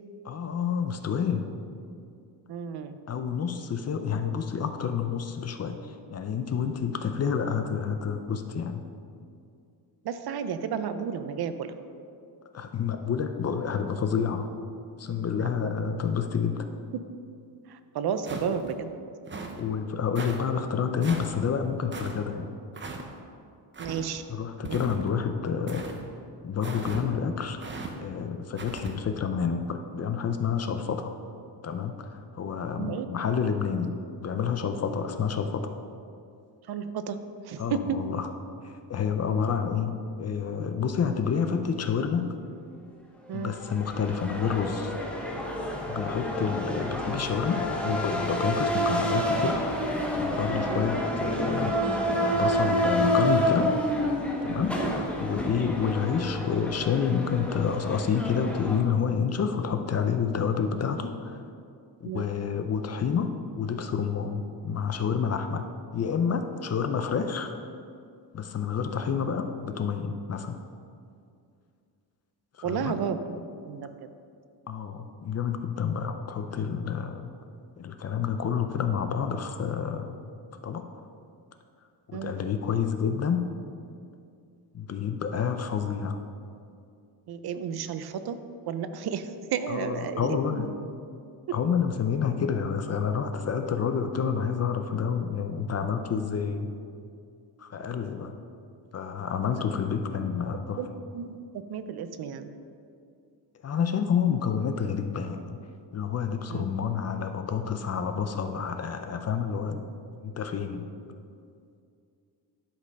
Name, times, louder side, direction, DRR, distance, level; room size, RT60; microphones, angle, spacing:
voice 1, 0.2-1.5 3.1-8.8 12.5-14.5 15.0-16.7 19.5-22.6 24.3-25.8 26.4-27.6 27.9-31.1 31.6-34.0 34.2-35.7 37.6-38.3 38.6-42.3 43.3-44.9 45.9-49.7 50.1-52.0 52.3-53.7 54.4-61.4 62.0-67.5 68.3-70.6 72.5-72.9 74.7-77.3 77.8-80.2 80.6-80.9 82.1-83.5 84.7-86.2 89.7-90.7 91.5-96.7 97.6-98.4 98.9-100.8 103.6-105.6 105.9-109.9 110.2-110.8, left 7 dB, 35° left, 7 dB, 0.5 m, -29 dB
voice 2, 2.5-3.0 10.0-11.7 15.4-15.8 17.7-18.9 23.8-24.2 24.7-24.8 32.8-33.1 36.7-37.2 37.4-38.0 43.3-43.5 50.7-50.8 54.7-55.0 62.0-62.2 72.6-73.2 73.6-74.1 82.1-82.3 87.3-88.4 88.7-90.6 100.8-100.9 101.1-101.4 101.7-102.5 106.5-106.7, right 7 dB, 55° right, 10 dB, 0.6 m, -32 dB
sound 1, 18.2-18.7 19.3-19.6 20.2-20.4 21.0-21.3 21.9-22.1 22.7-23.0 23.7-24.0 24.6-25.1 25.7-26.0 26.6-27.0 27.6-27.9 28.6-28.9, right 4 dB, 25° right, 0.8 m, -38 dB
sound 2, 43.5-58.8, equal, 5° left, 0.9 m, -29 dB
11.5 x 5.4 x 5.2 m, 2.4 s
cardioid pair, 160°, 44 cm